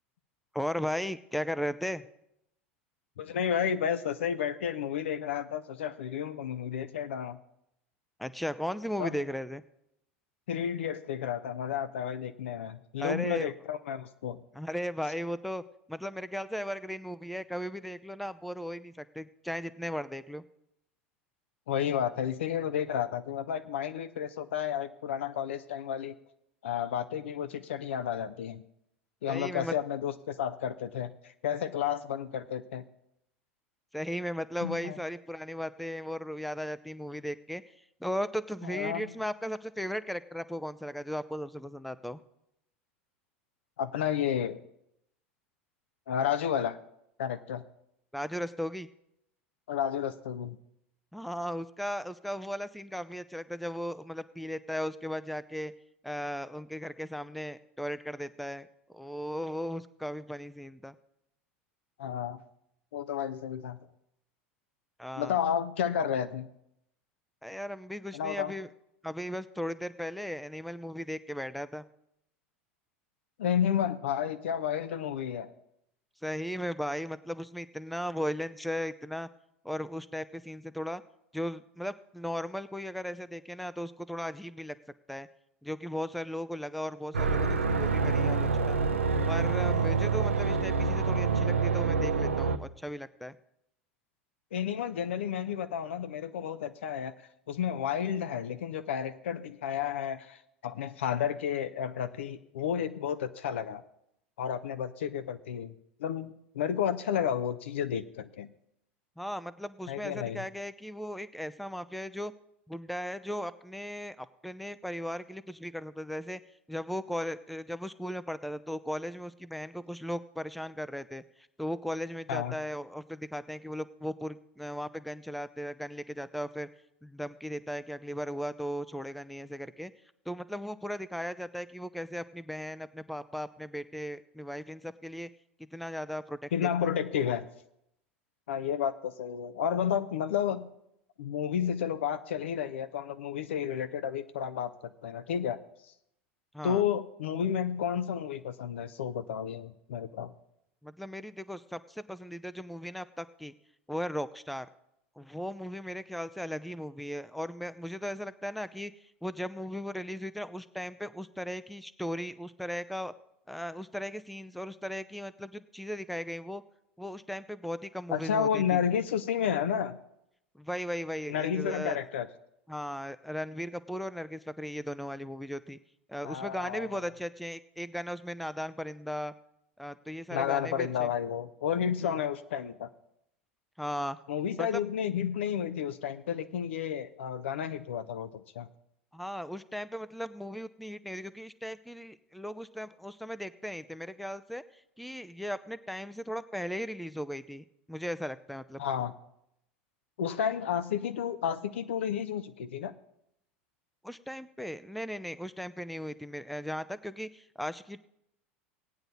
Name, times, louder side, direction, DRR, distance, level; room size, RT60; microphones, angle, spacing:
voice 1, 0.5-2.0 8.2-9.6 13.0-13.5 14.6-15.6 15.9-20.4 29.3-29.7 33.9-37.6 38.0-42.2 48.1-48.9 51.1-55.7 56.0-58.7 58.9-60.9 65.0-65.4 67.4-68.7 69.0-71.8 76.2-79.3 79.6-81.0 81.3-84.8 85.1-85.3 85.6-88.8 89.3-93.4 109.2-112.3 112.7-116.4 116.7-121.2 121.6-126.7 127.0-129.9 130.3-135.3 135.7-136.9 146.5-146.8 150.8-153.5 153.9-154.7 155.2-158.9 159.2-163.1 163.5-166.6 167.0-168.8 170.5-172.0 172.7-175.8 176.1-179.3 179.8-181.1 182.0-182.2 183.8-184.2 184.6-184.8 189.1-194.6 195.0-198.8 204.0-208.0, equal, ahead, 14 dB, 0.5 m, -37 dB
voice 2, 3.2-7.4 9.0-9.2 10.5-14.4 21.7-26.1 26.6-28.6 29.2-32.8 34.6-35.0 38.6-39.1 43.8-44.6 46.1-46.8 47.2-47.6 49.7-50.6 62.0-62.4 62.9-63.8 65.2-66.5 68.1-68.5 73.4-75.5 94.5-97.1 97.5-103.8 104.4-105.7 106.0-108.5 109.9-110.4 122.3-122.6 136.5-137.5 138.5-140.7 141.2-145.6 146.6-150.3 168.1-170.0 171.3-172.3 176.2-177.0 180.3-182.9 184.3-188.7 198.8-199.1 200.2-202.9, left 9 dB, 70° left, 11 dB, 0.7 m, -31 dB
sound 1, 87.1-92.6, right 4 dB, 85° right, 0.7 m, -27 dB
17.0 x 9.0 x 4.1 m, 0.81 s
figure-of-eight pair, 85°, 7 cm